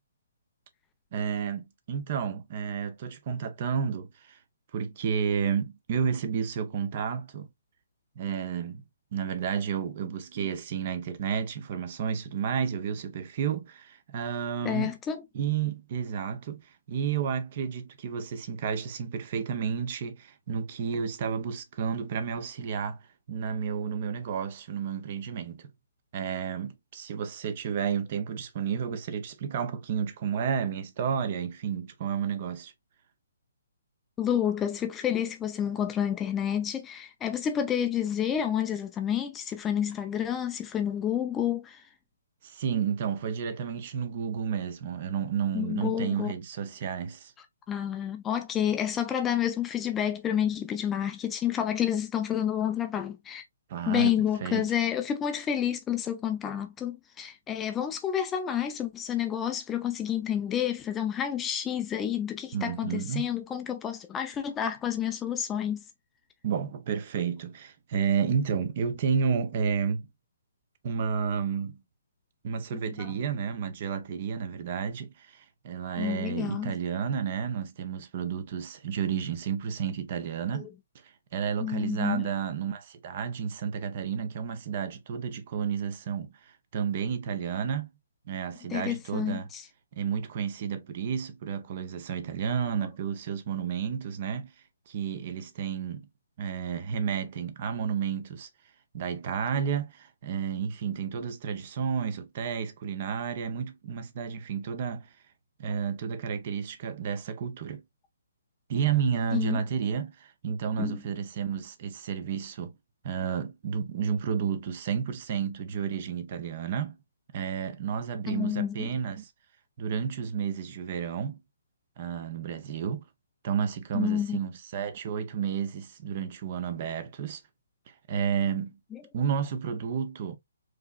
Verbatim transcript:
É, então, é, eu tô te contatando porque eu recebi o seu contato. é, Na verdade, eu, eu busquei assim na internet informações e tudo mais, eu vi o seu perfil. ahn, Certo? e exato, e eu acredito que você se encaixa assim perfeitamente no que eu estava buscando para me auxiliar na meu, no meu negócio, no meu empreendimento. É, Se você tiver um tempo disponível, eu gostaria de explicar um pouquinho de como é a minha história, enfim, de como é o meu negócio. Lucas, fico feliz que você me encontrou na internet. É, você poderia dizer aonde exatamente? Se foi no Instagram, se foi no Google? Sim, então, foi diretamente no Google mesmo. Eu não, não, No não tenho Google. redes sociais. Ah, ok. É só para dar mesmo um feedback para minha equipe de marketing e falar que eles estão fazendo um bom trabalho. Claro, Bem, Lucas, perfeito. é, eu fico muito feliz pelo seu contato. É, vamos conversar mais sobre o seu negócio para eu conseguir entender, fazer um raio-x aí do que está Uhum. acontecendo, como que eu posso ajudar com as minhas soluções. Bom, perfeito. É, então, eu tenho é, uma, uma sorveteria, né? Uma gelateria, na verdade. Ela Ah, é legal. italiana, né? Nós temos produtos de origem cem por cento italiana. Ela é Uhum. localizada numa cidade em Santa Catarina, que é uma cidade toda de colonização também italiana. É, a cidade toda Interessante. é muito conhecida por isso, por a colonização italiana, pelos seus monumentos, né? Que eles têm, é, remetem a monumentos da Itália. É, enfim, tem todas as tradições, hotéis, culinária. É muito uma cidade, enfim, toda, é, toda característica dessa cultura. E a minha Sim. gelateria, então nós oferecemos esse serviço ah, do- de um produto cem por cento de origem italiana. Eh, nós abrimos Uhum. apenas durante os meses de verão, ah, no Brasil. Então nós ficamos assim Uhum. uns sete, oito meses durante o ano abertos. Eh, o nosso produto.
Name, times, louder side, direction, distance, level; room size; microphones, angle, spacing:
voice 1, 1.1-4.4 4.7-7.5 8.2-8.8 9.1-14.9 15.3-23.0 23.3-25.7 26.1-32.7 42.4-47.3 53.7-54.1 54.4-54.7 62.5-63.3 66.4-70.1 70.8-71.8 72.4-80.7 81.3-87.9 88.3-89.5 89.9-94.5 94.9-96.1 96.4-98.5 98.9-105.1 105.6-107.8 108.7-112.7 113.0-117.0 117.3-119.3 119.8-121.4 122.0-123.0 123.4-127.4 128.1-128.8 129.1-130.4, right 7 dB, 35° right, 0.6 m, -31 dB
voice 2, 14.6-15.3 34.2-41.9 45.5-46.3 47.7-53.4 53.9-65.8 72.9-73.1 76.0-76.7 80.6-80.7 81.6-82.3 88.7-89.7 92.8-92.9 109.3-109.6 110.8-111.0 118.3-118.9 123.9-124.4 126.8-126.9 128.9-129.0, left 9 dB, 15° left, 0.4 m, -29 dB
4.7 x 2.9 x 2.3 m
figure-of-eight pair, 135°, 0 cm